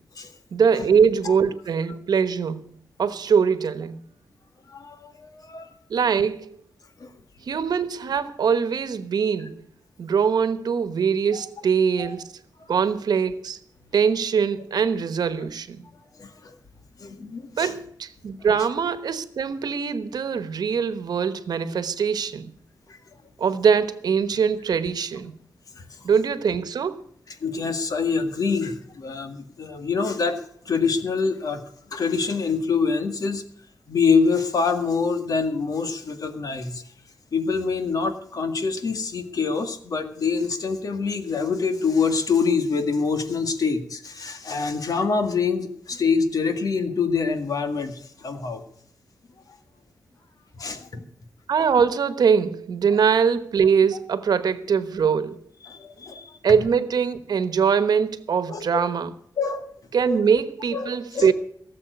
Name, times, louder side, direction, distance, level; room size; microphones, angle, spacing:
voice 1, 0.5-2.7 3.0-4.0 5.9-6.6 7.5-9.6 10.0-12.3 12.7-13.6 13.9-15.8 17.6-22.5 23.4-25.3 26.0-27.0 51.5-55.4 56.4-59.1 59.9-61.3, right 6 dB, 85° right, 1.1 m, -22 dB
voice 2, 4.7-5.7 7.0-7.1 11.3-11.5 12.0-12.1 12.6-12.7 16.2-16.6 17.0-17.7 22.9-23.0 25.8-26.0 27.4-30.4 30.7-31.6 31.9-33.4 33.9-36.8 37.3-48.6 50.6-51.1 55.6-56.4 58.5-58.9 59.4-59.7 60.1-60.3 60.7-61.3, left 5 dB, 65° left, 1.9 m, -25 dB
17.5 x 7.5 x 8.1 m
wide cardioid pair, 160°, 7 cm